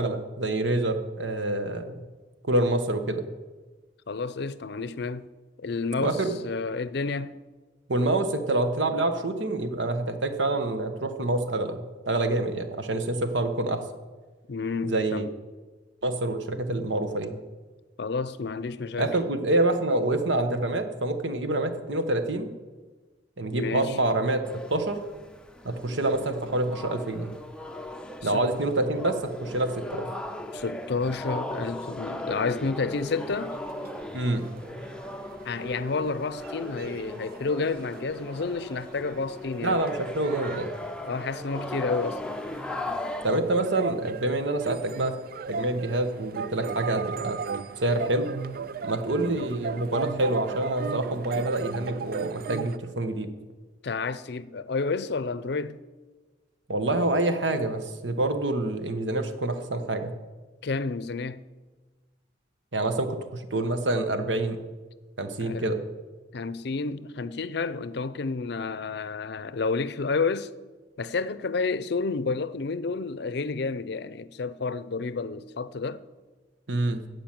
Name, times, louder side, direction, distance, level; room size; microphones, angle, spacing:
voice 1, 0.0-2.0 2.5-3.2 6.0-6.4 7.9-13.8 14.8-15.2 16.0-17.3 19.0-22.5 23.4-24.4 24.7-25.0 25.6-27.3 28.2-30.1 34.1-34.5 39.6-40.7 43.2-45.1 45.5-47.4 47.8-48.3 48.8-53.3 56.7-60.2 62.7-64.6 65.2-65.8 76.7-77.0, right 2 dB, 80° right, 1.2 m, -27 dB
voice 2, 4.1-5.3 5.6-7.4 14.5-15.3 18.0-19.2 23.5-24.0 28.2-28.4 30.5-33.6 35.4-39.8 41.0-42.2 48.0-48.2 53.8-55.8 60.6-61.4 65.4-65.8 66.3-70.5 71.0-76.0, left 4 dB, 60° left, 0.5 m, -30 dB
Pub(short), 24.4-43.4, left 1 dB, 5° left, 0.5 m, -38 dB
sound 1, 33.0-52.8, right 5 dB, 50° right, 0.4 m, -38 dB
15.0 x 5.1 x 9.0 m
head